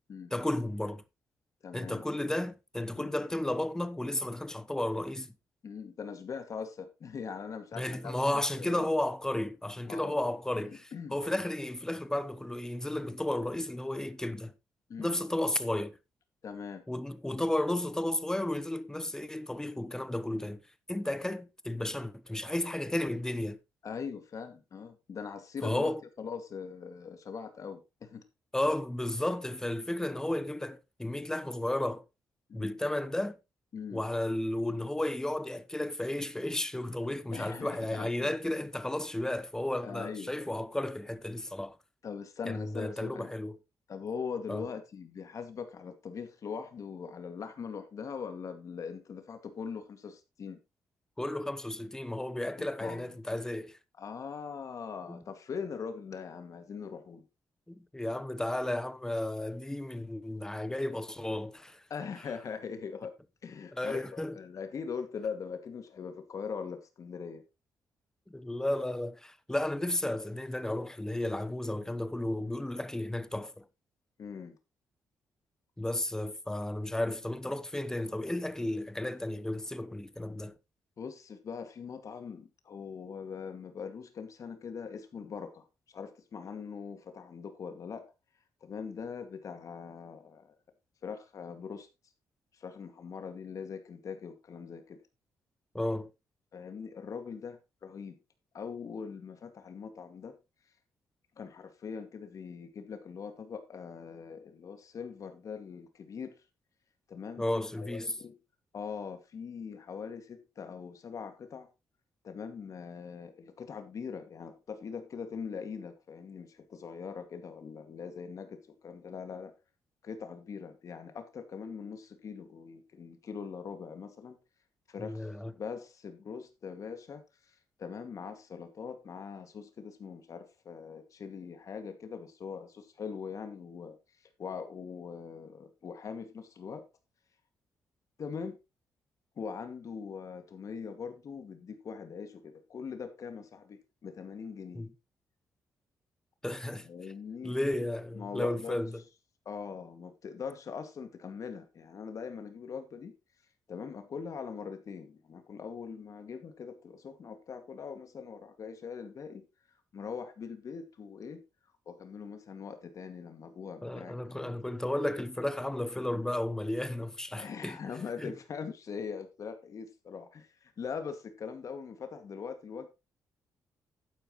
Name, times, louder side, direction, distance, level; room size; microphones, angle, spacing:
voice 1, 0.3-1.0 1.7-5.3 7.7-14.5 15.0-16.0 16.9-20.6 20.9-23.6 25.6-26.0 28.5-32.0 32.5-33.4 33.9-41.8 42.5-43.6 44.5-44.7 51.2-53.8 55.1-55.2 57.7-61.8 63.8-64.4 68.3-73.6 75.8-80.6 95.7-96.1 107.4-108.1 125.0-125.5 144.7-144.9 146.4-146.9 147.4-149.0 163.8-167.8 168.2-168.3, left 1 dB, 10° left, 1.0 m, -33 dB
voice 2, 1.6-2.1 3.0-3.1 5.6-8.9 9.9-10.2 10.9-11.1 14.9-15.2 16.4-16.8 23.8-28.2 32.5-32.7 33.7-34.0 37.3-38.3 39.8-40.3 42.0-43.3 43.9-50.6 52.6-53.1 54.0-57.3 61.9-63.1 63.4-67.4 74.2-74.6 81.0-88.1 88.6-90.5 91.0-91.9 92.5-95.0 96.5-98.2 98.5-100.4 101.4-106.4 107.1-107.4 107.8-108.4 108.7-111.7 112.2-119.5 120.0-124.4 124.9-125.3 125.6-127.2 127.5-134.0 134.4-136.8 138.2-138.6 139.4-144.9 146.7-147.6 148.1-148.9 149.5-153.2 153.7-159.4 159.9-161.4 161.9-164.6 167.4-172.9, left 6 dB, 55° left, 2.3 m, -41 dB
12.0 x 9.5 x 3.1 m
cardioid pair, 95°, 7 cm